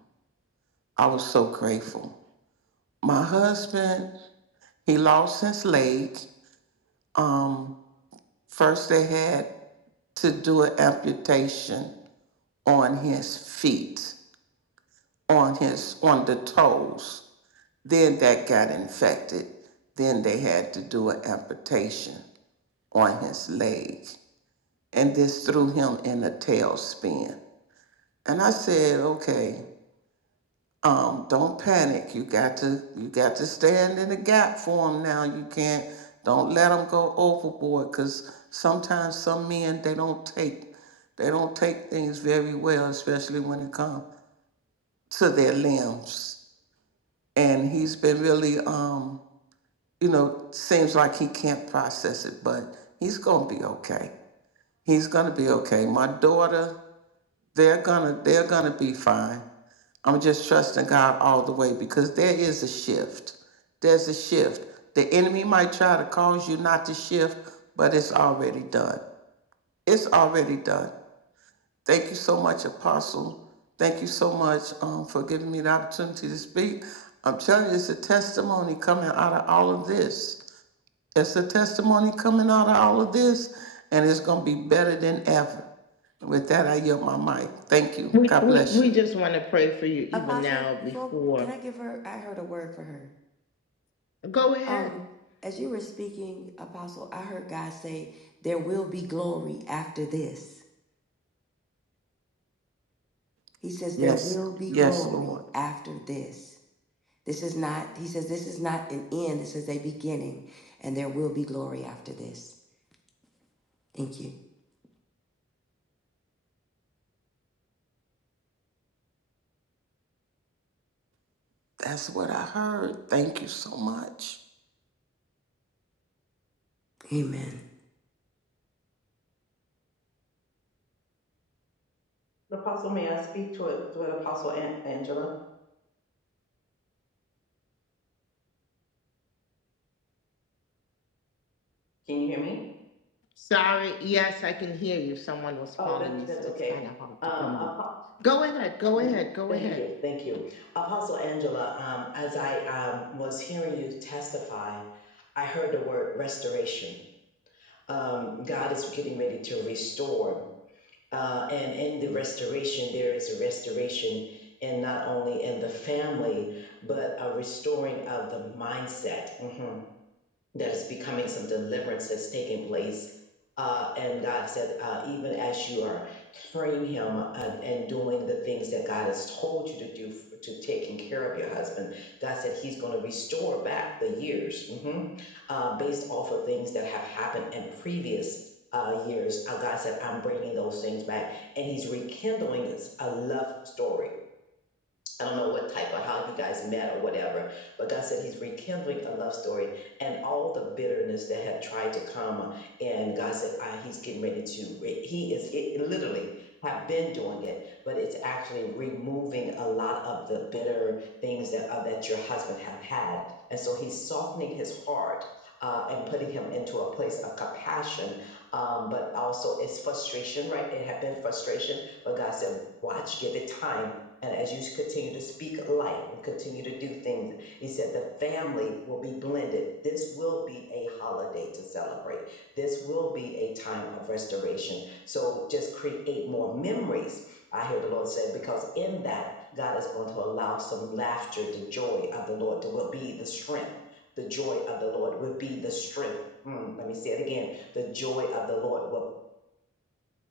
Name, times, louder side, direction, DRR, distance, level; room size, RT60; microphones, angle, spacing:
voice 1, 1.0-2.1 3.0-4.0 4.9-6.2 7.1-7.7 8.6-9.5 10.2-11.9 12.7-14.1 15.3-17.2 17.8-19.4 20.0-22.2 22.9-24.2 24.9-27.4 28.3-29.6 30.8-40.5 41.2-44.0 45.1-46.3 47.4-49.2 50.0-52.7 53.0-54.1 54.9-56.8 57.6-59.4 60.0-63.1 63.8-64.6 65.0-69.0 69.9-70.9 71.9-73.3 73.8-80.3 81.2-85.6 86.2-88.8 104.0-104.2 104.7-105.4 121.8-124.4, right 5 dB, 80° right, 10 dB, 0.4 m, -23 dB
voice 2, 88.1-91.5 94.2-94.9 143.4-146.9 147.4-147.7 148.2-149.8, left 5 dB, 60° left, 10 dB, 0.3 m, -25 dB
voice 3, 90.1-90.7 90.9-91.1 91.4-93.1 94.7-95.0 95.4-100.5 103.6-106.5 107.3-112.5 113.9-114.4 127.0-127.6, equal, ahead, 2 dB, 0.6 m, -33 dB
voice 4, 132.5-135.3 142.1-142.6 145.8-146.8 147.2-147.9 148.9-149.1 149.5-157.0 157.6-160.4 161.1-169.8 170.5-173.1 173.6-180.1 180.4-188.4 188.7-193.5 193.8-194.1 195.2-213.2 213.5-215.2 215.6-223.9 224.2-243.7 244.2-246.2 246.4-249.0, left 1 dB, 40° left, 1 dB, 1.2 m, -32 dB
8.2 x 7.0 x 2.5 m, 0.90 s
head